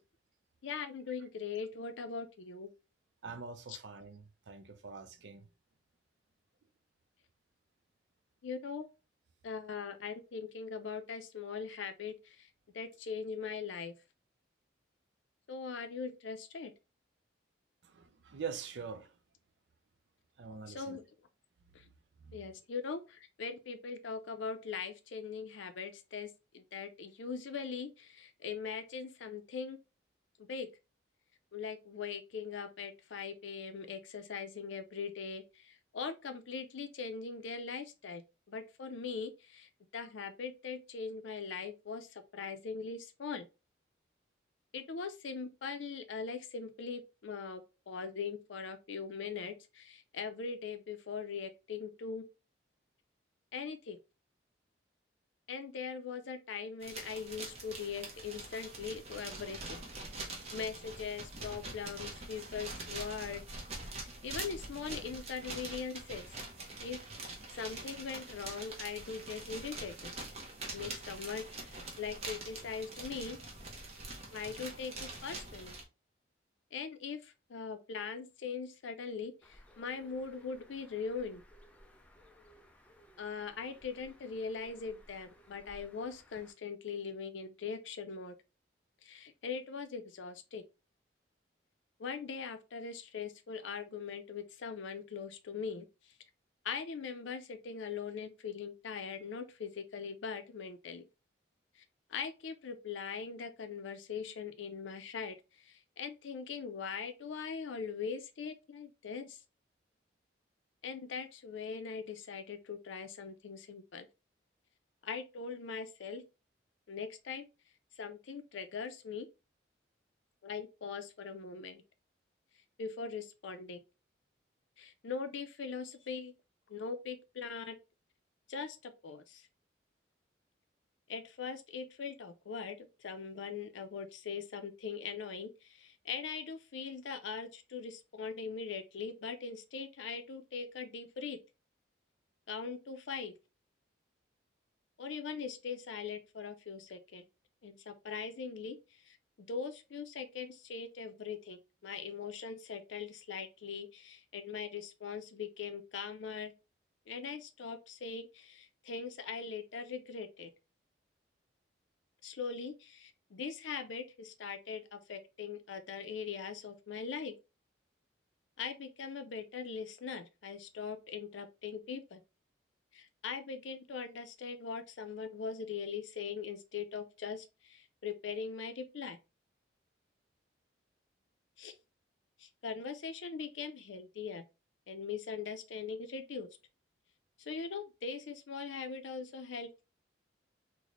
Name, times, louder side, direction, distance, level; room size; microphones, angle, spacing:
voice 1, 0.6-2.7 3.7-3.8 8.4-8.9 9.4-12.5 12.7-13.9 15.5-16.7 20.7-21.0 21.7-21.8 22.3-29.8 30.4-30.7 31.5-38.2 38.5-43.5 44.7-52.2 53.5-54.0 55.5-59.8 60.2-63.4 63.8-66.4 66.8-70.1 70.7-73.4 74.3-75.7 76.7-81.4 83.2-88.3 89.0-90.7 92.0-95.9 96.6-101.0 101.8-101.9 102.1-109.4 110.8-114.1 115.0-116.2 116.9-117.5 118.0-119.3 120.4-121.8 122.8-123.8 124.8-126.3 126.7-127.8 128.5-129.5 131.1-141.4 142.5-143.3 145.0-147.2 147.6-148.8 149.0-156.5 157.1-160.5 162.2-167.3 168.6-172.2 172.9-179.2 181.6-181.7 182.4-184.4 184.9-186.5 187.4-189.8, left 5 dB, 80° left, 0.5 m, -41 dB
voice 2, 3.2-5.5 17.8-19.2 20.4-21.0 21.8-21.9 22.2-22.4, right 5 dB, 70° right, 0.5 m, -44 dB
sound 1, 56.8-75.8, right 2 dB, 35° right, 0.7 m, -45 dB
Bird, 79.4-86.5, equal, 5° left, 0.3 m, -60 dB
3.9 x 2.1 x 3.0 m
head